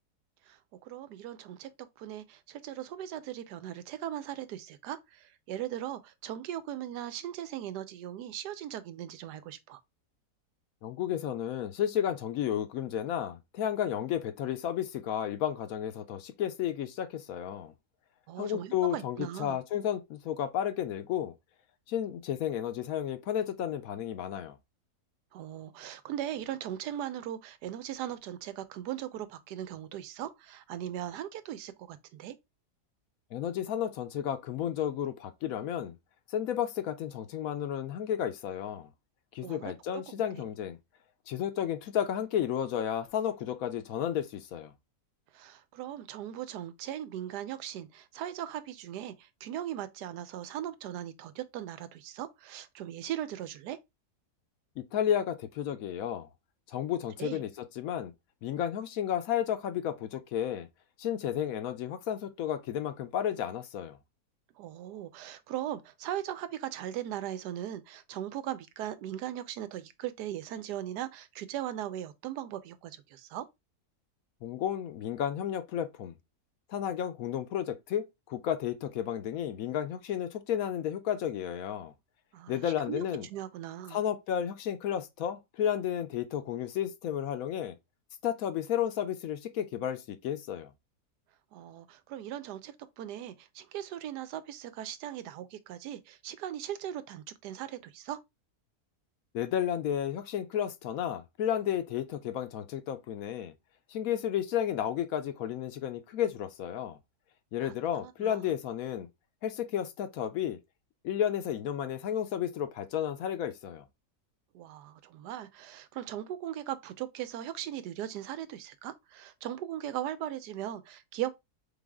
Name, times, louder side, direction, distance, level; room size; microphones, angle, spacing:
voice 1, 0.5-1.7 2.0-9.8 18.3-19.6 25.3-32.3 39.4-40.0 40.4-40.5 45.3-53.8 57.2-57.4 64.6-73.5 82.3-84.0 91.5-98.2 107.6-108.5 114.5-121.3, right 11 dB, 90° right, 1.2 m, -39 dB
voice 2, 10.8-17.7 18.4-21.3 21.9-24.6 33.3-36.0 36.3-38.9 39.3-40.8 41.3-44.7 54.8-56.3 56.7-58.1 58.4-60.7 61.0-64.0 74.4-76.2 76.7-81.9 82.5-83.3 83.9-87.8 88.2-90.7 99.3-103.5 103.9-107.0 107.5-109.1 109.4-110.6 111.0-113.8, left 10 dB, 70° left, 0.9 m, -32 dB
3.9 x 3.3 x 3.4 m
omnidirectional pair, 1.7 m